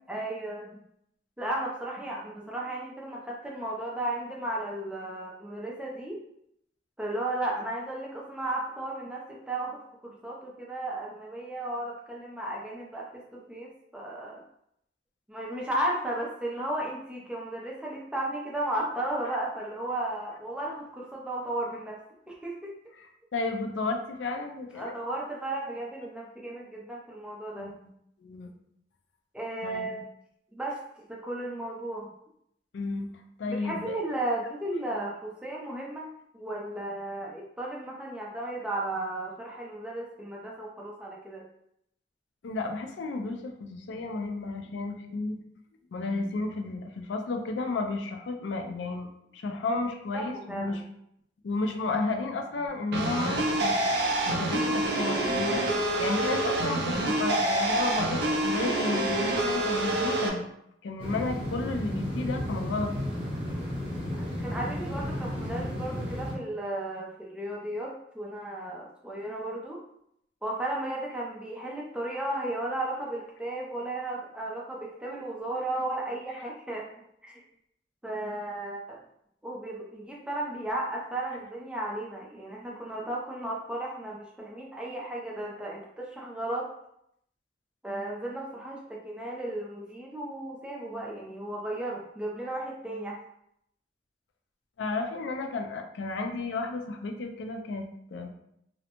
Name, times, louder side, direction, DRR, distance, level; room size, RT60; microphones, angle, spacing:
voice 1, 0.1-0.8 1.4-6.2 7.0-14.4 15.3-22.0 22.3-22.7 24.8-27.7 29.3-30.0 30.5-30.8 31.1-32.1 33.5-36.1 36.3-41.4 49.7-49.8 50.1-50.8 64.1-69.8 70.4-76.9 77.2-77.4 78.0-79.0 79.4-86.7 87.8-93.2, right 1 dB, 5° right, -3 dB, 0.4 m, -34 dB
voice 2, 23.3-24.9 27.6-27.7 28.2-28.5 29.6-29.9 32.7-33.1 33.4-34.0 42.4-45.4 45.9-49.1 49.3-50.8 51.4-60.5 60.8-62.9 94.8-98.3, left 3 dB, 85° left, 4 dB, 0.4 m, -32 dB
sound 1, 52.9-60.3, right 1 dB, 70° right, 0.5 m, -27 dB
sound 2, 61.0-66.3, equal, 30° right, 0.8 m, -33 dB
2.6 x 2.1 x 2.8 m, 0.75 s
head